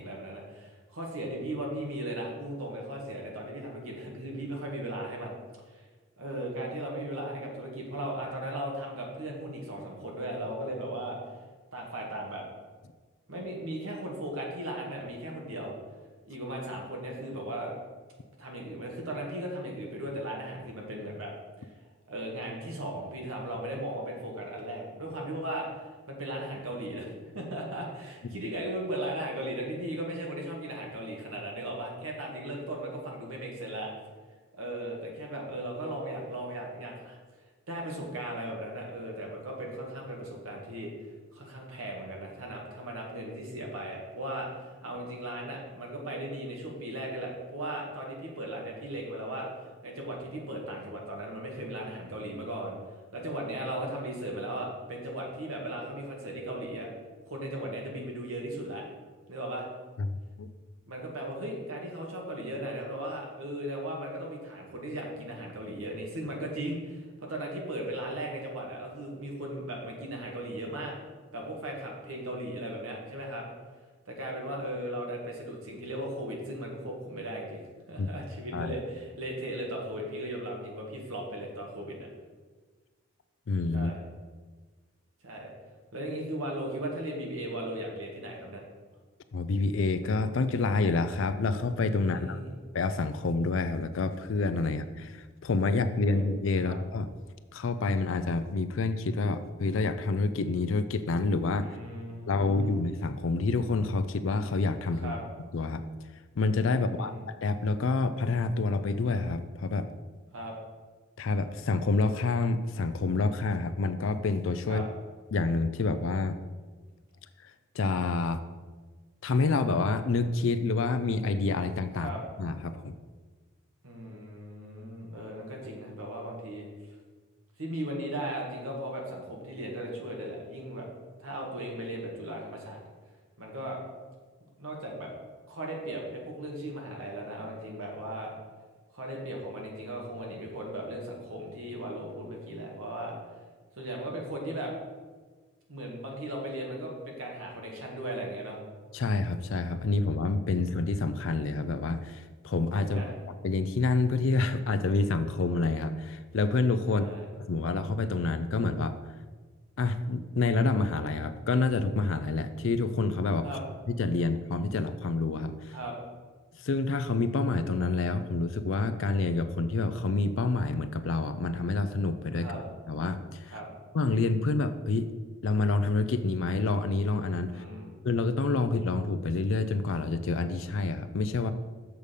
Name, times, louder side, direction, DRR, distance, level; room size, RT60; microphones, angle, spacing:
voice 1, 0.0-5.3 5.7-5.8 6.2-11.2 11.7-12.4 13.3-15.7 16.3-17.7 18.4-21.3 22.1-33.9 34.6-37.2 37.7-40.9 41.3-49.5 49.8-52.8 53.1-56.9 57.3-58.8 59.3-59.7 60.9-70.9 71.3-73.4 74.1-77.6 77.9-82.1 83.7-84.0 85.2-85.5 85.9-88.6 92.0-92.5 96.0-96.2 96.6-96.8 101.6-102.7 105.0-105.2 106.7-107.2 110.3-110.5 114.7-114.9 122.0-122.2 123.8-126.7 127.6-130.9 131.2-132.8 133.4-133.8 134.6-135.1 135.5-138.3 138.9-143.1 143.8-144.8 145.7-148.6 152.8-153.1 156.9-157.2 163.4-163.6 165.7-165.9 172.4-172.6 173.5-173.8 177.5-178.0, right 1 dB, 90° right, 0 dB, 1.9 m, -37 dB
voice 2, 83.5-83.9 89.3-92.4 92.7-97.1 97.5-101.7 102.3-105.1 105.5-105.8 106.4-109.9 111.2-114.8 115.3-116.4 117.4-118.4 119.2-122.1 122.4-123.0 148.9-153.0 153.4-157.0 157.4-159.0 159.8-163.5 164.0-165.8 166.6-172.5 172.9-173.5 173.9-175.1 175.4-177.6 178.0-181.5, left 3 dB, 70° left, 11 dB, 0.4 m, -28 dB
6.9 x 6.5 x 5.2 m, 1.4 s
head